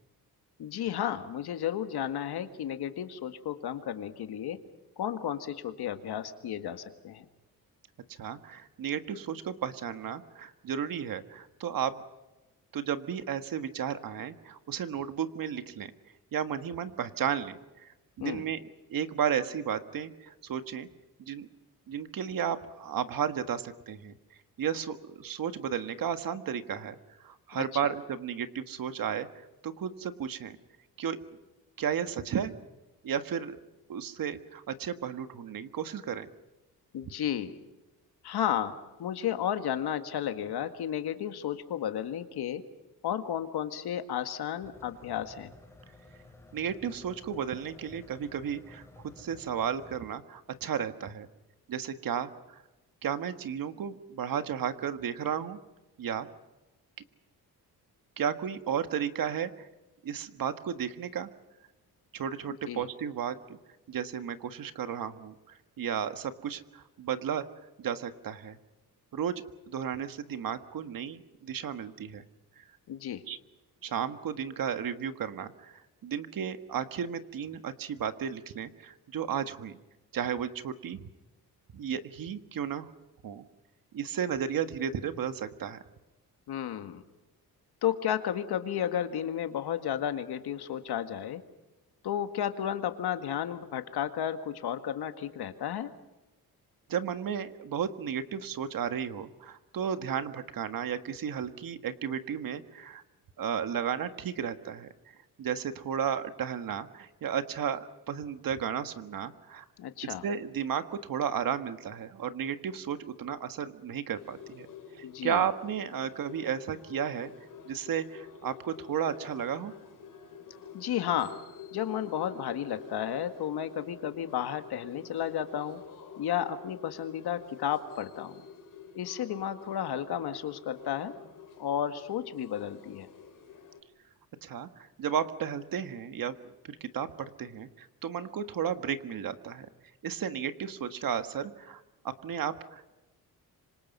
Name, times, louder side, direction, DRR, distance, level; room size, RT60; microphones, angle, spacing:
voice 1, 0.6-4.6 5.0-7.3 18.2-18.5 27.5-27.7 36.9-37.6 38.2-42.6 43.0-45.5 62.6-62.8 72.9-73.2 86.5-87.0 87.8-91.4 92.0-95.9 109.8-110.2 115.0-115.4 120.7-121.4 121.7-125.8 126.2-128.4 128.9-131.1 131.6-133.1, left 10 dB, 80° left, 8 dB, 1.9 m, -33 dB
voice 2, 8.2-12.0 12.7-15.9 16.3-17.9 18.2-18.6 18.9-20.9 21.2-21.5 21.9-24.1 24.6-26.9 27.2-30.6 31.0-31.2 31.8-32.5 33.0-33.6 33.9-36.3 46.5-48.8 49.2-51.3 51.7-52.6 53.0-55.6 56.0-56.3 58.2-59.7 60.0-61.3 62.1-63.6 63.9-67.5 67.8-68.6 69.1-72.2 72.6-72.7 73.3-73.4 73.8-79.8 80.1-81.1 81.7-82.9 83.2-83.4 83.9-85.8 96.9-103.0 103.4-104.9 105.4-109.6 110.2-114.7 115.0-117.3 117.6-119.7 134.4-136.4 136.7-139.7 140.0-142.9, right 8 dB, 60° right, 10 dB, 1.6 m, -33 dB
sound 1, 44.6-50.0, left 2 dB, 5° left, 3.6 m, -53 dB
sound 2, 114.1-133.8, left 6 dB, 55° left, 3.4 m, -49 dB
26.0 x 26.0 x 5.5 m, 1.0 s
cardioid pair, 130°, 38 cm